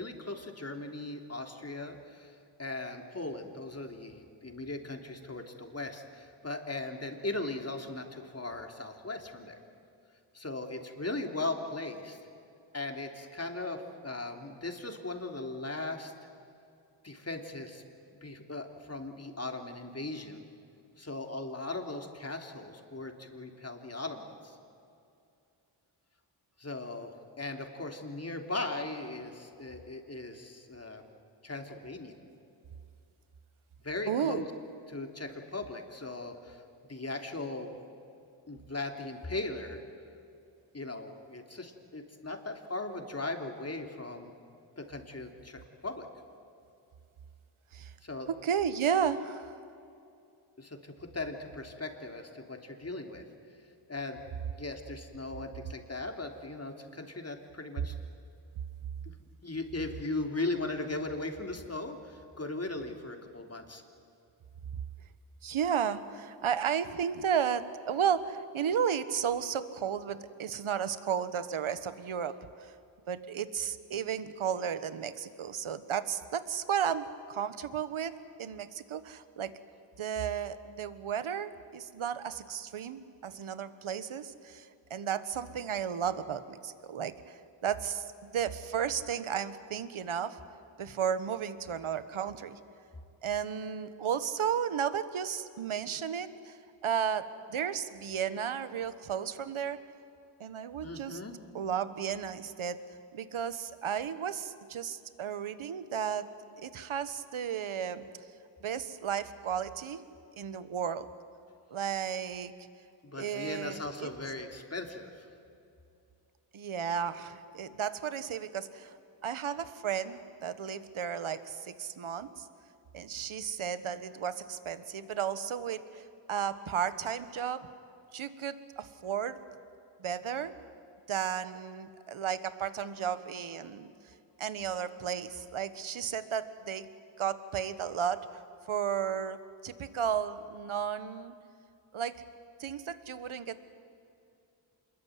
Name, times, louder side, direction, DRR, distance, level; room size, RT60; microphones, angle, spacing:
voice 1, 0.0-9.6 10.3-12.2 12.7-16.1 17.0-17.8 18.2-20.4 21.0-24.6 26.6-31.0 31.4-32.1 33.8-34.5 34.9-36.6 36.9-37.8 38.5-39.8 40.7-44.3 44.8-46.1 48.0-48.3 50.6-53.2 53.9-54.2 54.5-57.9 59.4-63.8 100.8-101.4 113.0-115.3, left 2 dB, 30° left, 4 dB, 3.3 m, -38 dB
voice 2, 34.1-34.4 47.7-47.9 48.3-49.6 65.4-72.7 73.1-79.5 80.0-90.4 90.8-92.6 93.2-96.6 96.8-99.8 100.4-101.2 101.5-102.8 103.1-106.3 106.6-108.0 108.6-110.0 110.4-111.1 111.7-112.5 113.1-114.1 116.5-118.9 119.2-122.5 122.9-127.7 128.1-129.4 130.0-130.5 131.1-133.9 134.4-136.9 137.2-138.4 138.7-139.4 139.6-141.3 141.9-142.1 142.6-143.6, right 8 dB, 80° right, 13 dB, 1.3 m, -33 dB
26.5 x 22.0 x 9.5 m, 2.6 s
cardioid pair, 55°, 48 cm